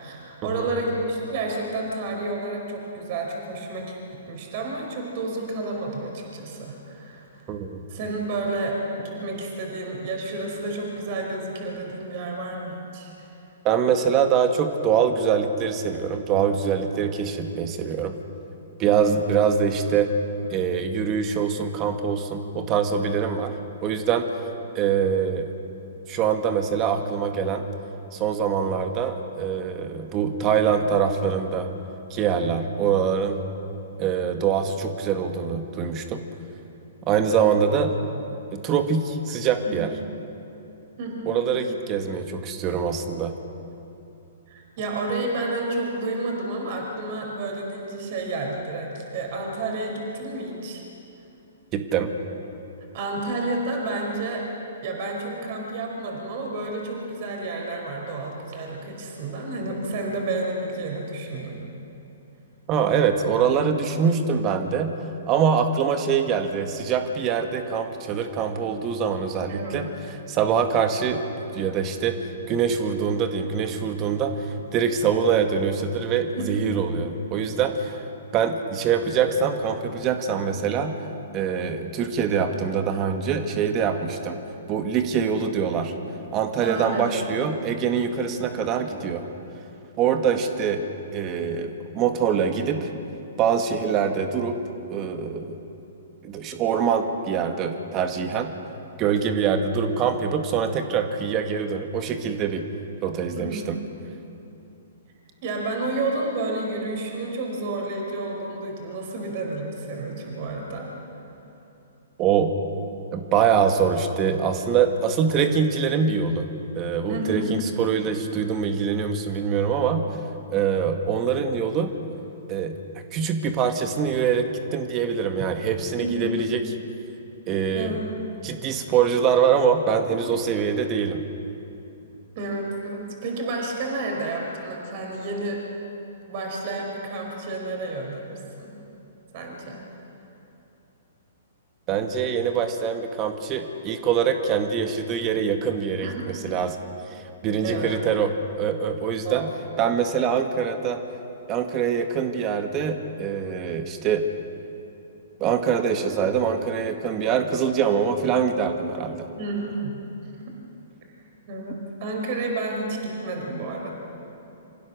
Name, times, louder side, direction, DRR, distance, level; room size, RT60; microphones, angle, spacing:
voice 1, 0.0-7.4 7.9-13.3 18.9-19.2 39.7-39.8 41.0-41.3 44.5-50.8 52.9-54.4 54.8-61.6 69.5-69.9 76.3-76.5 86.6-87.2 103.4-103.7 105.4-110.9 117.1-117.6 126.0-126.3 127.7-128.1 130.3-130.5 132.3-135.6 136.3-138.7 139.3-139.8 146.0-146.2 147.6-147.9 149.2-149.5 159.4-159.9 160.5-160.6 161.5-163.9, right 2 dB, 45° right, 1 dB, 4.9 m, -30 dB
voice 2, 7.5-7.8 13.6-18.1 18.8-20.1 20.5-23.5 23.8-24.3 24.8-25.5 26.1-27.6 28.1-31.7 32.1-33.4 34.0-36.2 37.1-37.9 38.5-39.9 41.3-43.3 51.7-52.1 62.7-64.9 65.3-71.2 71.5-72.2 72.5-78.0 78.3-80.9 81.3-84.4 84.7-85.9 86.3-89.2 90.0-90.8 91.1-92.9 93.4-94.6 94.9-95.6 96.2-98.5 99.0-102.6 103.0-103.8 112.2-112.5 113.1-116.5 116.8-120.0 120.5-121.9 122.5-122.8 123.1-126.6 127.5-128.0 128.4-131.2 141.9-146.8 147.1-148.3 148.6-149.5 149.8-151.0 151.5-154.2 155.4-159.3, right 7 dB, 30° right, 6 dB, 1.9 m, -24 dB
27.5 x 16.0 x 6.5 m, 2.9 s
figure-of-eight pair, 115°, 0 cm